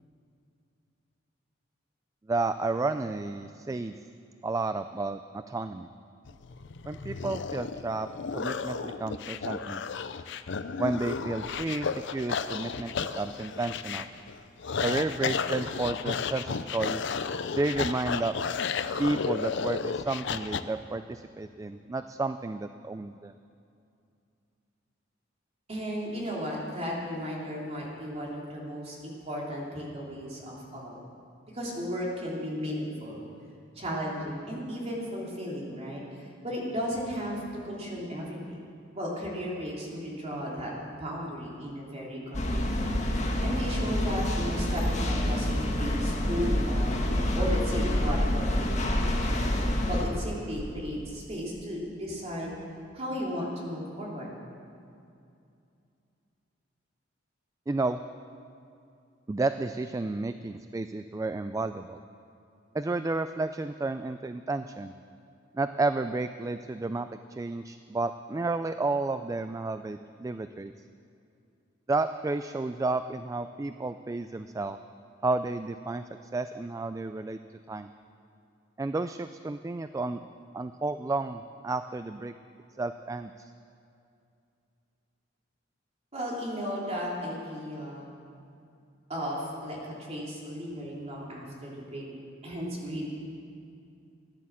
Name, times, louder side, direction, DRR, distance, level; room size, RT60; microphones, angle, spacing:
voice 1, 2.3-3.9 4.4-5.9 6.9-9.8 10.8-14.1 14.8-17.1 17.5-18.3 19.0-23.3 57.7-58.0 59.3-62.0 62.7-64.9 65.5-70.7 71.9-74.8 75.2-76.0 76.3-77.4 77.7-77.9 78.8-80.2 80.5-82.3 82.8-83.5, right 3 dB, 15° right, 10 dB, 0.3 m, -31 dB
sound 1, 6.3-20.6, left 5 dB, 65° left, 0.6 m, -33 dB
voice 2, 25.7-31.0 31.5-33.2 33.7-38.6 38.9-40.7 41.0-43.0 43.4-47.0 47.3-49.2 49.9-52.5 52.9-54.3 86.1-88.1 89.1-92.0 92.4-93.1, equal, 35° right, -4 dB, 3.3 m, -35 dB
sound 2, 42.3-50.1, left 1 dB, 40° left, 1.6 m, -27 dB
15.0 x 10.5 x 7.3 m, 2.5 s
head